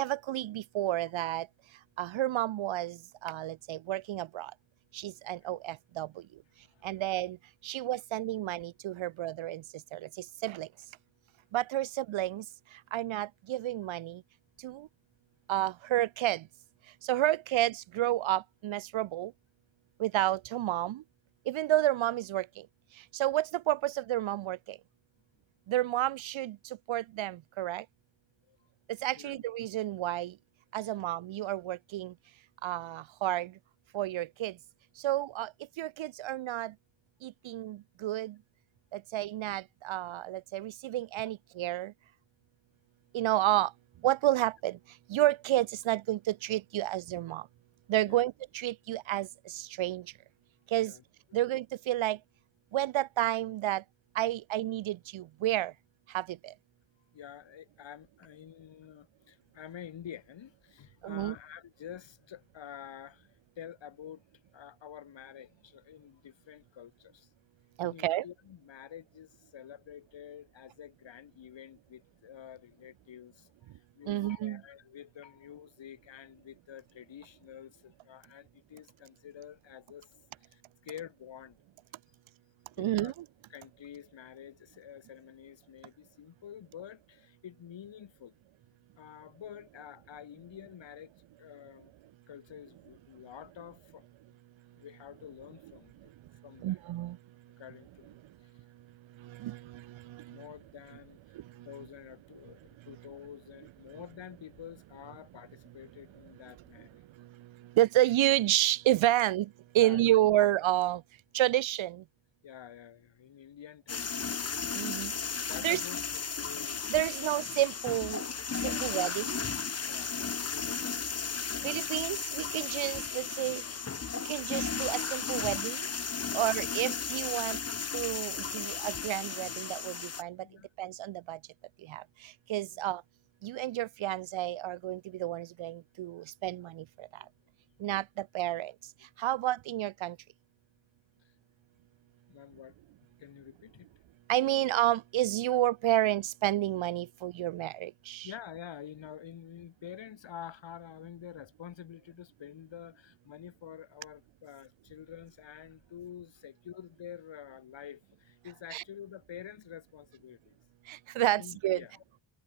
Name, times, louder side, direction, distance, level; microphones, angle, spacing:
voice 1, 0.0-1.5 2.0-4.5 4.9-6.1 6.8-7.4 7.6-9.6 9.9-10.7 11.5-12.4 12.9-14.2 14.6-14.9 15.5-16.5 17.0-19.3 20.0-21.0 21.5-22.7 23.1-24.8 25.7-26.6 26.9-27.8 29.0-30.3 30.7-32.1 32.6-33.5 33.9-34.6 35.0-35.5 35.8-36.7 37.2-38.4 38.9-41.9 43.1-43.7 44.0-44.8 45.1-47.4 47.9-50.1 50.7-50.9 51.3-52.2 52.7-53.8 54.1-55.7 56.1-56.5 61.0-61.3 67.8-68.2 74.1-74.6 82.8-83.1 96.6-97.2 99.2-100.4 101.3-101.7 107.2-107.3 107.7-111.0 111.3-112.0 114.7-115.1 115.6-115.8 116.9-118.2 118.6-119.4 121.6-123.6 124.2-125.9 126.3-127.6 127.9-130.4 130.8-131.4 131.9-133.0 133.4-137.1 137.8-138.7 139.2-140.2 144.3-148.3 158.7-158.8 160.9-161.8, right 14 dB, 90° right, 0.9 m, -30 dB
voice 2, 6.6-7.0 7.8-7.9 28.5-28.7 29.1-29.4 30.8-31.0 48.0-48.2 50.8-51.0 51.3-51.4 57.1-64.2 64.5-67.3 67.8-80.1 80.4-81.6 82.8-83.1 83.5-88.3 89.0-91.1 91.4-91.9 92.3-94.0 94.8-96.0 96.4-96.8 97.6-98.2 100.3-101.4 101.6-107.0 109.8-110.2 112.4-114.6 115.5-116.8 117.1-117.3 118.6-119.2 119.9-121.0 121.5-121.7 126.3-126.6 130.4-130.7 132.7-132.8 137.2-137.3 139.0-139.1 141.2-141.3 142.3-142.8 143.2-143.9 148.2-160.6 161.2-162.0, left 9 dB, 70° left, 4.3 m, -48 dB
sound 1, 113.9-130.2, left 5 dB, 35° left, 1.6 m, -35 dB
cardioid pair, 105°, 45 cm